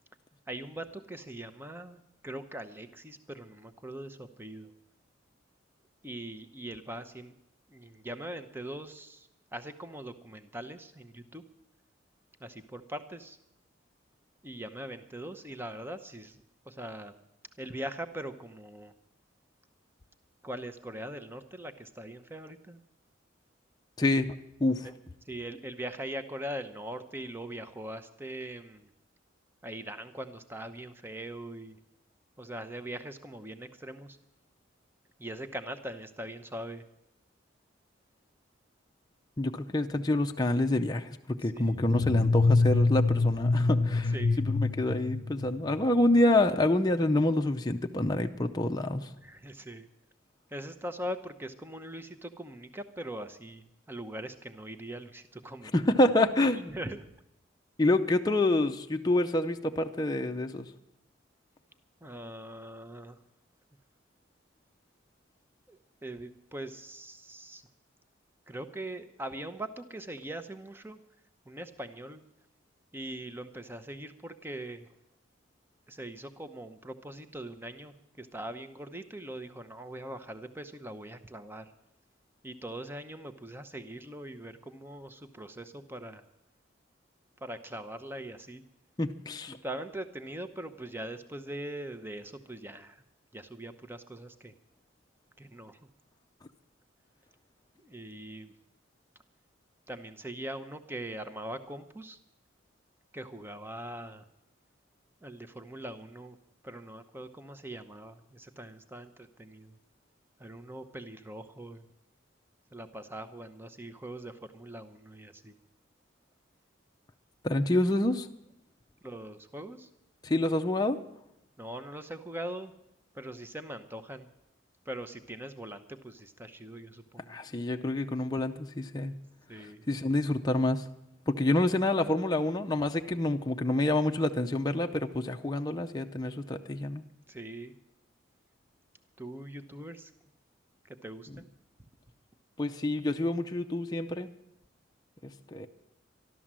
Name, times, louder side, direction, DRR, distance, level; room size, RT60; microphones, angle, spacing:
voice 1, 0.5-4.7 6.0-7.3 7.7-11.4 12.4-13.4 14.4-17.1 17.6-18.9 20.4-22.8 24.8-24.9 25.2-28.9 29.6-31.8 32.4-34.2 35.2-36.9 41.4-41.8 44.1-44.4 49.2-49.9 50.5-55.8 56.7-57.1 62.0-63.2 65.7-67.6 68.5-71.0 71.5-72.2 72.9-74.9 75.9-81.7 82.4-86.2 87.4-88.6 89.2-93.0 93.3-94.5 95.4-95.8 97.8-98.5 99.9-102.2 103.1-104.3 105.2-106.4 106.6-109.8 110.4-111.9 112.7-115.6 119.0-119.9 121.6-122.7 123.1-124.3 124.9-127.4 129.5-129.8 137.3-137.7 139.2-140.1 140.8-141.5, right 1 dB, 10° right, 10 dB, 0.7 m, -42 dB
voice 2, 24.0-24.3 24.6-24.8 39.4-41.1 41.4-44.1 44.5-49.0 55.7-56.7 57.8-60.7 89.0-89.6 117.4-118.3 120.2-121.0 127.3-129.1 129.9-130.8 131.3-137.0 142.6-144.3 145.5-145.7, left 1 dB, 20° left, 4 dB, 0.6 m, -27 dB
sound 1, 41.7-45.9, left 3 dB, 80° left, 0.6 m, -25 dB
12.5 x 12.5 x 7.4 m, 0.85 s
head